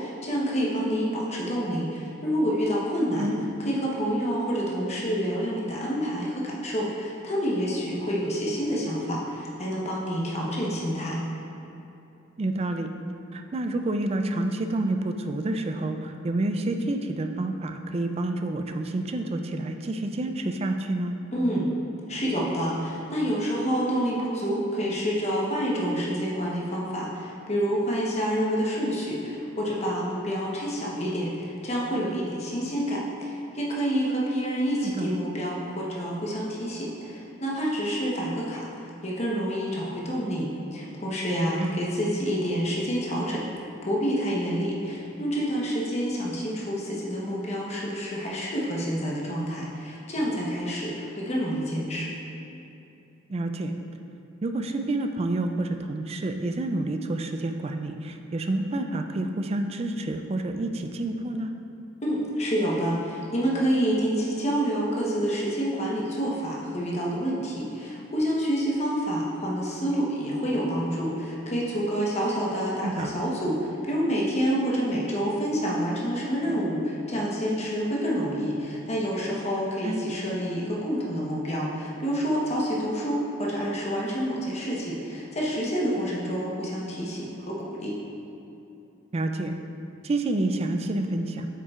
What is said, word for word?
这样可以帮你保持动力。那如果遇到困难，可以和朋友或者同事聊聊你的安排和感受，他们也许会有一些新的想法，还能帮你调整心态。有道理。那如果遇到长期动力不足的时候，有没有一些具体的方法可以帮助我重新振作起来，继续坚持下去呢？嗯，是有的。那有时候动力不足，可以试着换一种时间管理方法，比如换一下任务的顺序，或者把目标拆小一点，这样会有一点新鲜感。也可以和别人一起定是的，目标，或者互相提醒，哪怕只是打个卡，也更容易找回动力。同时呀，给自己一点时间调整，不必太严厉，用这段时间想清楚自己的目标是不是还适合现在的状态，这样再开始会更容易坚持。了解。如果身边的朋友或者同事也在努力做时间管理，有什么办法可以互相支持或者一起进步呢？嗯，是有的。你们可以定期交流各自的时间管理做法和遇到的问题，互相学习方法，换个思路也会有帮助。可以组个小小的打卡是的，小组，比如每天或者每周分享完成了什么任务，这样坚持会更容易。但有时候可以一起嗯，设立一个共同的目标，比如说早起读书，或者按时完成某件事情，在实现的过程中互相提醒和鼓励。了解。谢谢你详细的分享。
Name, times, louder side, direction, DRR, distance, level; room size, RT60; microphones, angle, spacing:
voice 1, 0.0-3.3 3.6-11.2 21.3-21.7 22.1-43.4 43.8-52.1 62.0-88.0, equal, 35° left, -5 dB, 1.0 m, -28 dB
voice 2, 12.4-12.9 13.3-21.2 34.8-35.2 41.6-41.8 53.3-53.7 54.4-61.5 72.8-73.1 79.8-80.0 89.1-89.6 90.0-91.5, right 2 dB, 30° right, 6 dB, 0.3 m, -28 dB
8.4 x 5.7 x 2.4 m, 2.8 s
head